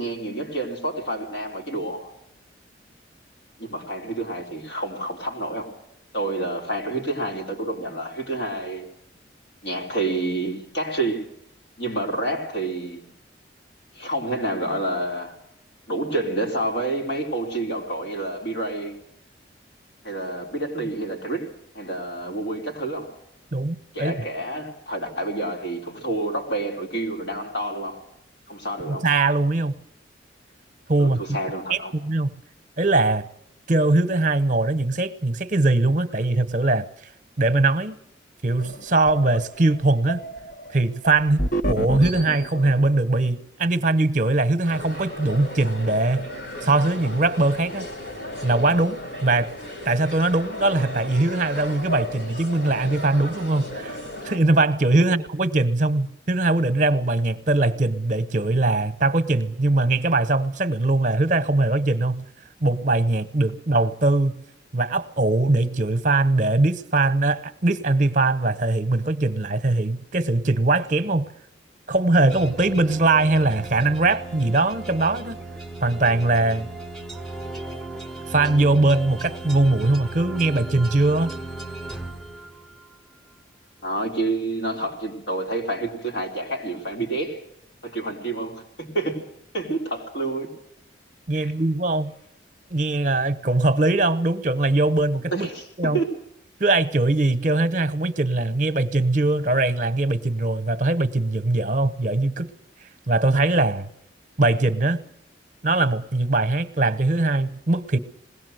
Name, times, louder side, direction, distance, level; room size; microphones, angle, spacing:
voice 1, 0.0-2.1 3.6-5.7 6.1-8.9 9.6-11.2 11.8-13.0 14.0-15.4 15.9-18.9 20.0-23.1 23.9-28.0 28.5-29.1 31.0-31.9 83.8-87.4 87.8-89.2 89.5-90.5 91.3-91.5 95.3-96.2, right 2 dB, 90° left, 3.9 m, -28 dB
voice 2, 23.5-24.1 28.9-29.7 30.9-31.2 31.7-32.3 32.8-33.3 33.7-36.8 37.4-38.0 38.4-40.2 40.7-46.3 46.6-47.9 48.4-49.5 49.8-54.0 54.2-62.3 62.6-64.4 64.7-71.3 71.9-75.4 75.8-76.7 78.3-81.3 91.3-92.1 92.7-95.5 95.8-96.0 96.6-102.5 103.1-103.9 104.4-105.0 105.6-108.0, right 2 dB, 45° right, 0.9 m, -21 dB
sound 1, 38.6-43.0, right 1 dB, 45° left, 0.9 m, -29 dB
sound 2, 44.6-54.4, left 1 dB, 70° left, 5.5 m, -35 dB
sound 3, 72.3-83.0, right 2 dB, ahead, 0.8 m, -36 dB
21.0 x 17.5 x 7.9 m
head